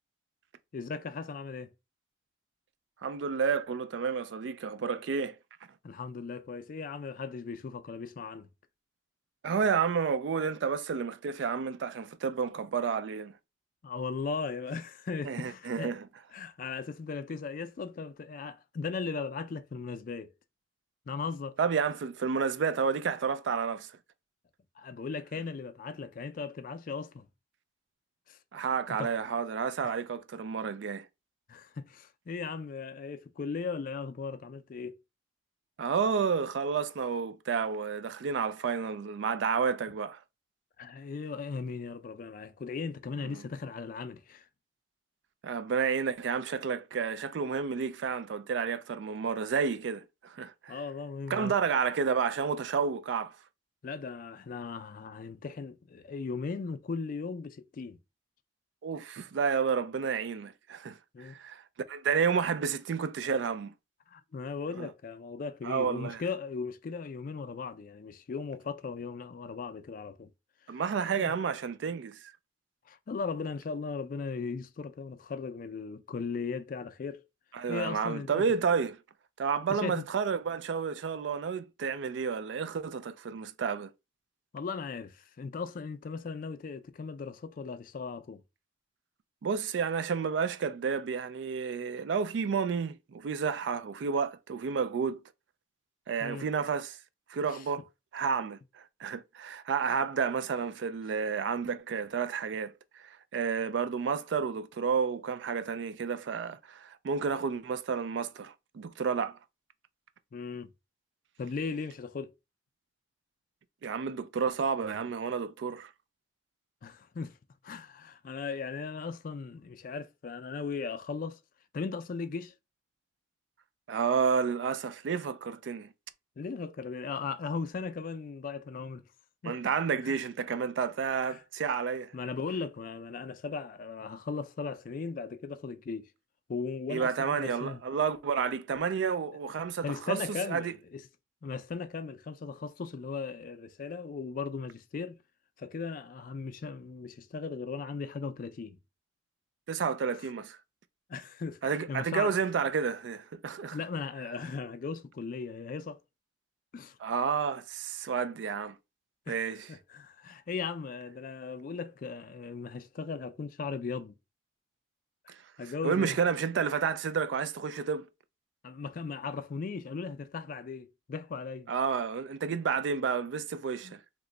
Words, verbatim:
ازيك يا حسن عامل ايه؟ الحمد لله، كله تمام يا صديقي. اخبارك ايه؟ الحمد لله كويس. ايه يا عم محدش بيشوفك ولا بيسمع عنك؟ اهو يا عم موجود. انت بس اللي مختفي يا عم، انت عشان في طب مكبره علينا. اه والله. على اساس انت اللي بتسأل يا اسطى انت بت... ده انا اللي ببعت لك في المناسبات. انا هنهزر. طب يا عم في في المناسبات هو ديك اعترفت على نفسك. بقول لك انا اللي ببعت لك، يعني انت ما بتبعتش اصلا. حقك انت عليا، حاضر هسأل عليك اكتر المره الجايه. ايه يا عم، ايه في الكلية ولا ايه اخبارك، عملت ايه؟ اهو خلصنا وبتاع وداخلين على الفاينل مع دعواتك بقى. ايه ايه امين يا رب، ربنا معاك وادعي لي انت كمان، انا لسه داخل على العملي. ربنا يعينك يا عم. شكلك شكله مهم ليك فعلا، انت قلت لي عليه اكتر من مره زي كده. اه والله مهم كم أوي. درجه على كده بقى عشان متشوق اعرف؟ لا ده احنا هنمتحن يومين وكل يوم بستين. اوف، لا يا ربنا يعينك. ده, ده انا يوم واحد بستين كنت شايل همه. ما انا بقول اه. لك موضوع آه كبير، والله. والمشكله المشكله يومين ورا بعض، يعني مش يوم وفتره ويوم، لا ورا بعض كده على طول. طب ما احلى حاجة يا عم عشان تنجز. يلا ربنا ان شاء الله، ربنا يسترك كده ونتخرج من الكليات دي على خير. ايوه يا ايه اصلا معلم. انت طب ايه طيب؟ طب عبال انت لما شايف؟ تتخرج بقى ان شاء الله ان شاء الله ناوي تعمل ايه، ولا ايه خططك في المستقبل؟ والله انا عارف انت اصلا، انت مثلا ناوي ت- تكمل دراسات ولا هتشتغل على طول؟ بص يعني عشان ما بقاش كداب يعني، لو في موني وفي صحة وفي وقت وفي مجهود، يعني وفي امم. نفس وفي رغبة هعمل. ه- هبدأ مثلا في ال- عندك ثلاث حاجات. آه، برضو ماستر ودكتوراه وكام حاجة تانية كده، فممكن اخد ماستر الماستر، الدكتوراه لا. امم. طب ليه ليه مش هتاخدها؟ يا عم الدكتوراه صعبة يا عم، هو أنا دكتور؟ انا يعني انا اصلا مش عارف، انا ناوي اخلص. طب انت اصلا ليه الجيش؟ آه للأسف، ليه فكرتني؟ ليه فكر ليه؟ اه- اه- اهو سنه كمان ضاعت من عمري. ما أنت عندك جيش، أنت كمان تع- تع- تسيع عليا. ما انا بقول لك، ما ما انا انا سبع، هخلص سبع سنين بعد كده اخد الجيش. و- وانا يبقى اصلا تمانية، الله, عشان. الله أكبر عليك، تمانية و- وخمسة طب استنى تخصص كمل أدي. است... ما استنى كمل خمسة تخصص اللي هو الرسالة وبرضه ماجستير. فكده انا أهم- مش مش هشتغل غير وانا عندي حاجة و30. تسعة وتلاتين مثلا. هتج- لما هتتجوز شعر. إمتى على كده؟ لا ما انا هتجوز في الكلية هي هيصة. آه سود يا عم. ماشي. ايه يا عم، ده انا بقول لك آه، ما هشتغل هكون شعري ابيض. وإيه هتجوز ايه؟ المشكلة؟ مش أنت اللي فتحت صدرك وعايز تخش طب؟ ما كان ما عرفونيش، قالوا لي هترتاح بعدين، ضحكوا عليا. آه أنت جيت بعدين بقى لبست في وشك.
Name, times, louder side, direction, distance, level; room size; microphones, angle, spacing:
voice 1, 0.7-1.7 5.8-8.5 13.8-16.0 16.3-20.3 21.1-21.6 24.8-27.3 28.3-28.4 28.9-29.1 29.8-29.9 31.5-35.0 40.8-44.4 50.7-51.5 53.8-58.0 61.1-61.4 64.1-70.3 70.7-70.8 71.1-71.3 72.9-77.2 77.7-78.5 79.7-80.1 84.5-88.4 96.2-96.5 97.5-97.6 110.3-110.7 111.4-112.3 116.8-117.4 117.6-121.4 121.7-122.5 126.4-129.0 129.4-129.6 130.0-130.2 131.2-131.4 132.1-136.0 136.5-137.8 139.8-141.0 141.4-145.2 145.6-148.8 151.1-152.4 153.7-156.0 156.7-157.0 159.3-164.2 165.6-166.2 168.6-171.7 173.8-173.9, left 5 dB, 50° left, 0.3 m, -37 dB
voice 2, 3.0-5.3 9.4-13.3 15.2-16.1 21.6-23.9 28.5-31.1 35.8-40.2 43.2-43.4 45.4-50.8 51.3-53.3 58.8-61.0 61.2-61.6 61.9-63.7 65.6-66.2 70.7-72.3 77.5-79.0 79.4-83.9 89.4-95.2 96.1-97.0 97.3-97.8 98.1-102.7 103.3-109.4 113.8-115.9 123.9-125.9 129.4-132.1 136.9-140.2 140.5-140.7 149.7-150.6 151.6-153.8 157.0-158.8 159.3-159.7 165.8-168.1 171.7-174.0, right 6 dB, 80° right, 0.4 m, -30 dB
2.9 x 2.1 x 3.7 m
head